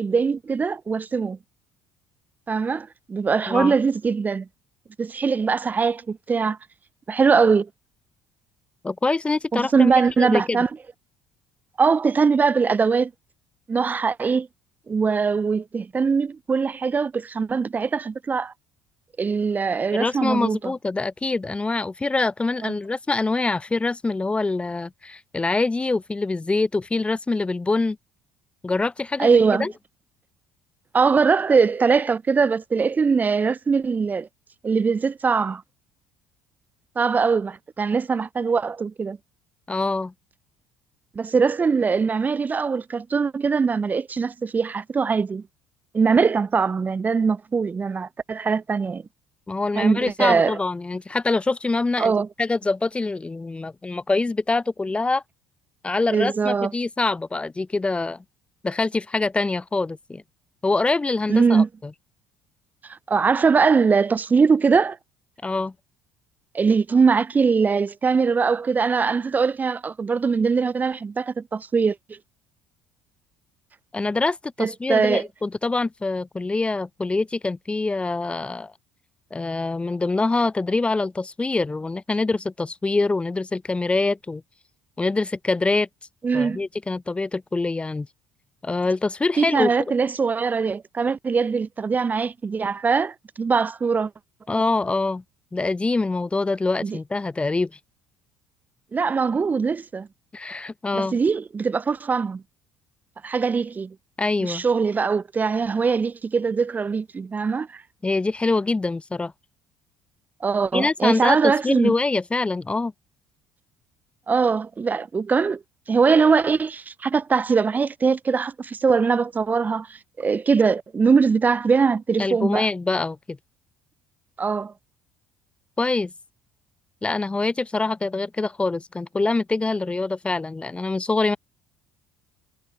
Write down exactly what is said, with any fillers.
قدامي كده وارسمه، فاهمة؟ بيبقى الحوار اه. لذيذ جدا، بتسحلك بقى ساعات وبتاع، بيبقى حلو قوي. كويس ان انت بتعرفي خصوصا تعملي بقى ان حاجه انا زي كده. بهتم، اه بتهتمي بقى بالادوات، نوعها ايه، و... وتهتمي بكل حاجة وبالخامات بتاعتها عشان تطلع ال- الرسمة الرسمه مظبوطة. مظبوطه ده اكيد انواع، وفي الر- كمان الرسمه انواع، في الرسم اللي هو ال- العادي، وفي اللي بالزيت، وفي الرسم اللي بالبن. جربتي حاجه زي ايوه، كده؟ اه جربت التلاتة وكده، بس لقيت ان رسم ال- اللي بالذات صعب، صعب قوي، محت... كان لسه محتاج وقت وكده. اه. بس الرسم ال- المعماري بقى والكرتون وكده ما ما لقيتش نفسي فيه، حسيته عادي. المعماري كان صعب لان ده المفروض ده محتاج حاجات تانية يعني. ما هو المعماري محتاج صعب طبعا، يعني انت حتى لو شفتي مبنى انت اه محتاجه تظبطي الم- المقاييس بتاعته كلها على الرسمه، بالظبط. فدي صعبه بقى، دي كده دخلتي في حاجه تانية خالص يعني. هو قريب للهندسه امم اكتر. اه عارفة بقى التصوير وكده، اه. اللي يكون معاكي ال- الكاميرا بقى وكده. انا انا نسيت اقولك، انا برضو من ضمن الهوايات اللي انا بحبها كانت التصوير. انا درست كانت التصوير ده، كنت طبعا في كليه، في كليتي كان في آه، آه، من ضمنها تدريب على التصوير، وان احنا ندرس التصوير وندرس الكاميرات و... وندرس الكادرات. مم. فهي دي كانت طبيعه الكليه عندي. آه، التصوير في حلو. كاميرات اللي هي الصغيرة دي، كاميرا اليد اللي بتاخديها معاكي دي، عارفاها بتطبع الصورة اه اه. ده قديم الموضوع ده، دلوقتي دي. انتهى تقريبا. لا موجود لسه، بس اه. دي بتبقى فور فن، حاجة ليكي، مش ايوه. شغل بقى وبتاع، هي هواية ليكي كده، ذكرى ليكي، فاهمة؟ هي دي حلوه جدا بصراحه. في اه ناس يعني عندها ساعات التصوير دلوقتي، هوايه فعلا. اه. اه لا، وكمان هواية اللي هو ايه، حاجة بتاعتي يبقى معايا كتاب كده حاطة فيه الصور اللي انا بتصورها، إيه كده، الميموريز بتاعتي بيها على التليفون بقى. البومات بقى وكده. اه. كويس. لا انا هوايتي بصراحه كانت غير كده خالص، كانت كلها متجهه للرياضه فعلا، لان انا من صغري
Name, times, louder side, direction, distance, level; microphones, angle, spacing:
voice 1, 0.0-1.4 2.5-4.5 5.0-6.6 7.1-7.7 9.5-10.7 11.8-13.1 13.7-14.5 14.9-18.5 19.2-20.7 22.6-22.8 29.2-29.7 30.9-34.3 34.6-35.6 37.0-39.2 41.1-45.4 45.9-49.0 49.8-50.6 52.0-52.3 56.1-56.7 61.3-61.7 62.9-65.0 66.5-72.2 74.6-75.2 86.2-86.6 89.4-94.1 96.8-97.0 98.9-100.1 100.9-102.4 103.2-103.9 104.4-107.8 110.4-111.9 114.3-115.6 115.9-122.7 124.4-124.7, right 5 dB, 25° right, 0.7 m, -21 dB
voice 2, 8.8-9.9 10.2-10.6 19.9-28.0 28.6-29.7 39.7-40.1 49.5-52.1 52.4-55.2 55.8-58.2 58.6-60.2 60.6-61.6 65.4-65.7 73.9-78.7 79.3-84.4 85.0-85.9 86.3-88.1 88.6-89.7 94.5-95.2 95.5-97.7 100.3-101.2 104.2-104.6 108.0-109.3 110.7-112.9 122.2-123.4 125.8-126.1 127.0-131.4, left 3 dB, 15° left, 0.8 m, -24 dB
figure-of-eight pair, 55°, 7 cm